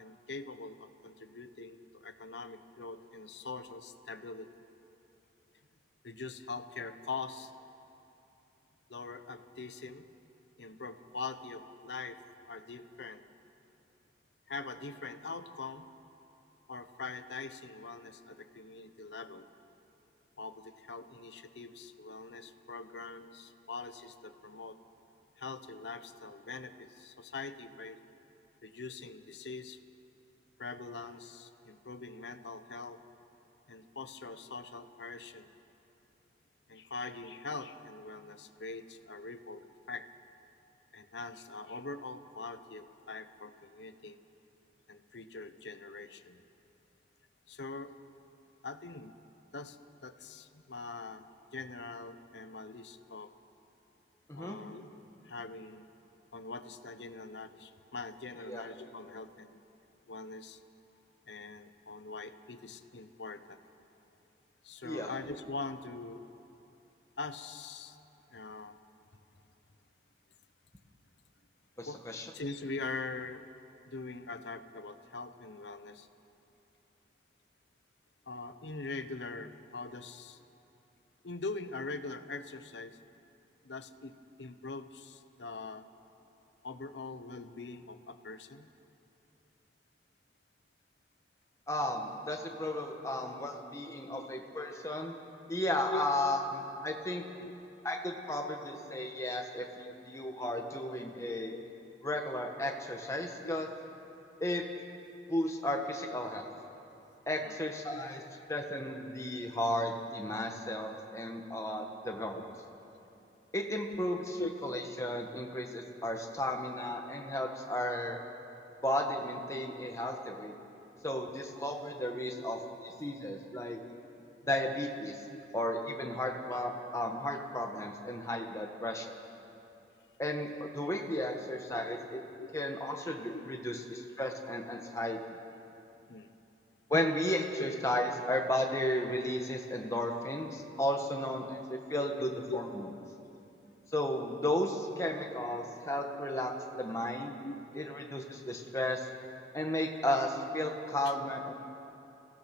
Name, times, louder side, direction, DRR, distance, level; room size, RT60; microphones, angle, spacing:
voice 1, 0.0-4.5 6.0-7.5 8.9-10.1 10.6-12.2 12.5-13.2 14.5-15.8 16.7-19.4 20.4-24.8 25.4-28.0 28.6-29.8 30.6-33.0 33.7-35.5 36.7-40.0 40.9-44.2 44.9-46.4 47.5-47.9 48.6-49.1 49.5-51.3 51.5-53.3 54.4-55.9 56.3-59.6 60.1-60.6 61.3-63.6 64.6-66.2 67.2-68.0 68.3-68.8 71.8-72.0 72.3-73.4 73.9-76.1 78.3-80.4 81.2-83.0 83.6-85.9 86.6-88.7 94.1-94.3 95.9-96.0 97.1-97.5 99.8-100.4 101.5-101.6 103.4-103.6 107.4-108.0 114.4-114.5 122.3-122.4 123.8-124.0 124.4-124.6 125.3-125.4 125.9-126.0 132.0-132.1 132.4-132.5 136.1-136.3 136.9-137.0 142.0-142.6 147.4-147.6 151.0-151.1, left 3 dB, 90° left, 11 dB, 1.0 m, -43 dB
voice 2, 71.8-72.3 91.7-95.1 95.5-97.2 97.8-101.5 102.0-103.7 104.4-104.6 105.3-106.5 107.3-108.2 108.5-112.4 113.5-118.2 118.8-120.5 121.0-122.6 123.0-123.8 124.5-125.2 125.5-129.1 130.2-132.2 132.5-135.2 136.9-142.6 143.9-147.3 147.7-149.1 149.5-151.5, left 1 dB, 15° left, 2 dB, 1.6 m, -34 dB
28.5 x 17.0 x 6.1 m, 2.8 s
head